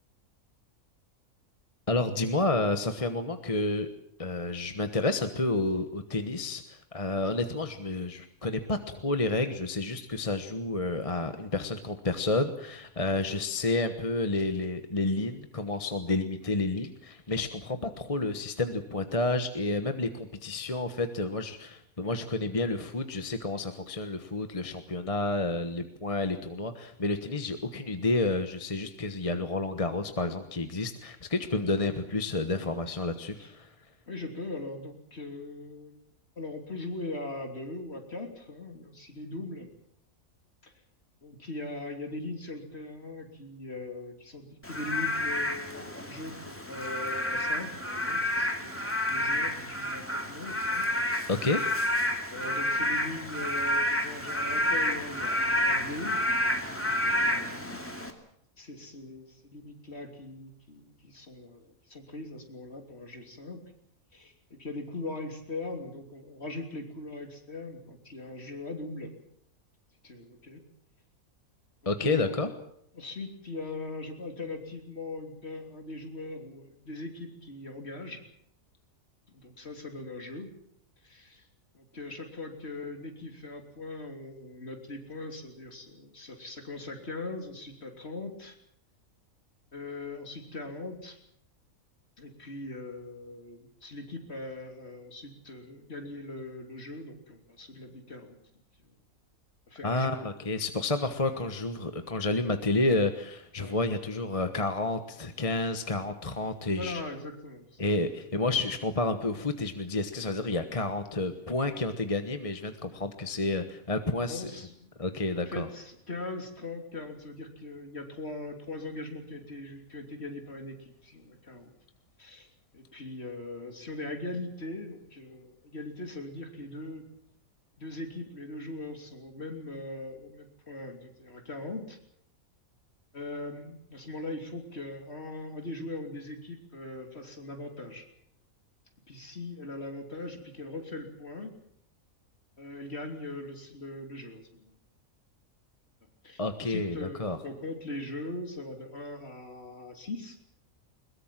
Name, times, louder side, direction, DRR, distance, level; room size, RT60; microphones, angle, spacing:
voice 1, 1.9-3.9 4.2-33.7 51.3-51.6 71.8-72.5 99.8-107.0 107.8-114.5 115.0-115.7 146.4-147.4, left 2 dB, 25° left, 8 dB, 1.3 m, -30 dB
voice 2, 34.1-36.1 36.4-39.7 40.6-40.7 41.2-50.9 52.3-56.2 56.8-57.9 58.6-63.6 64.1-69.1 70.0-70.6 72.0-72.5 72.9-78.2 79.4-80.5 81.0-81.5 81.7-88.6 89.7-91.2 92.2-98.4 99.7-100.2 103.6-103.8 106.8-107.8 114.3-114.9 115.3-121.7 122.2-122.5 122.7-127.0 127.8-132.0 133.1-138.1 139.1-141.5 142.6-144.7 146.2-150.4, left 2 dB, 45° left, 4 dB, 3.3 m, -40 dB
Frog / Rain, 44.6-58.1, left 1 dB, 10° left, 2.5 m, -29 dB
21.5 x 21.5 x 7.5 m, 0.68 s
omnidirectional pair, 1.5 m